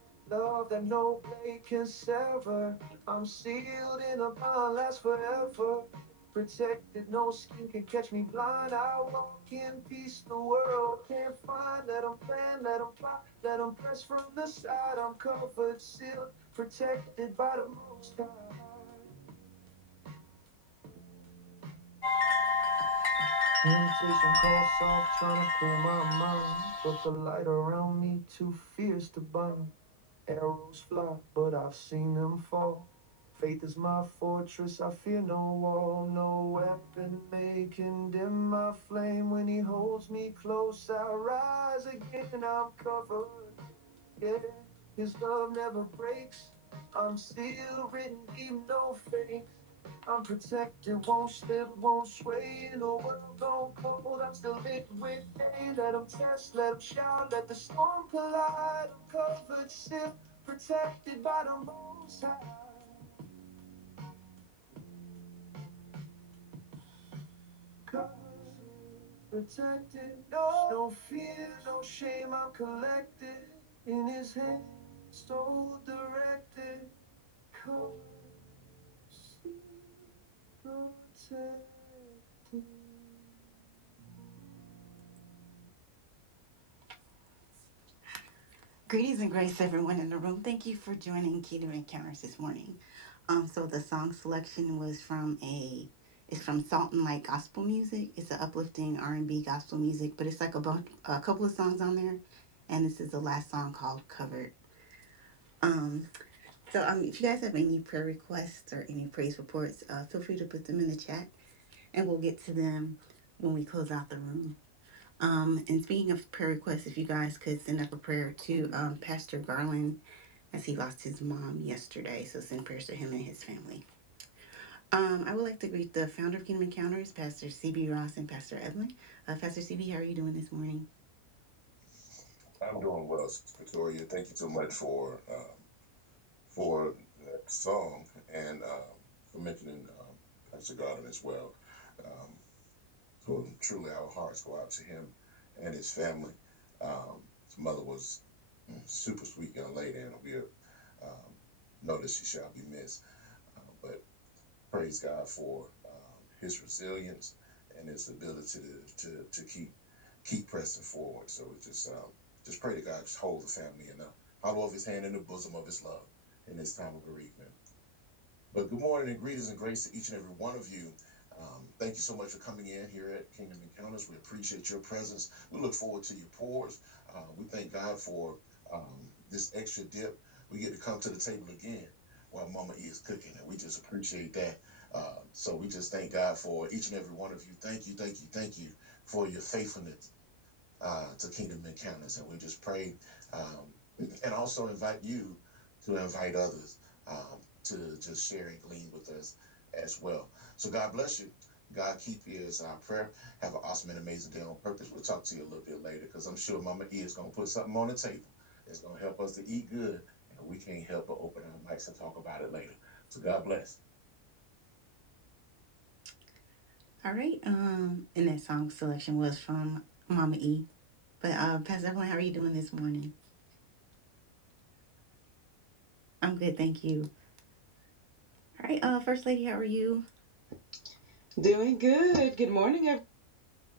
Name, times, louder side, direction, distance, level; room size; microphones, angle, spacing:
voice 1, 0.3-16.3 16.5-20.3 20.8-22.9 23.2-29.7 30.3-32.8 33.4-44.7 45.0-60.2 60.4-64.4 64.7-76.9 77.5-78.5 79.1-80.1 80.6-82.2 82.5-83.3 84.0-85.7 88.0-88.3 88.9-95.9 96.3-102.4 102.7-104.5 104.9-105.3 105.6-111.3 111.7-112.9 113.4-114.5 114.9-120.3 120.5-123.8 124.4-130.8 217.0-219.8 220.1-220.6 221.2-223.1 226.2-227.1 228.5-230.1, right 4 dB, 80° right, 1.3 m, -34 dB
sound 1, 22.0-27.1, left 3 dB, 20° left, 0.8 m, -29 dB
voice 2, 131.9-132.3 132.6-135.5 136.5-139.1 139.3-140.2 140.5-142.4 143.2-146.3 146.8-147.3 147.6-148.2 148.7-151.3 151.8-154.0 154.7-162.1 162.4-164.1 164.4-166.0 166.5-167.5 168.5-178.4 178.7-190.0 190.8-201.3 201.7-210.0 210.3-213.8, right 1 dB, 20° right, 1.6 m, -39 dB
voice 3, 231.4-233.0, right 3 dB, 55° right, 0.5 m, -26 dB
4.1 x 2.3 x 2.2 m
omnidirectional pair, 1.5 m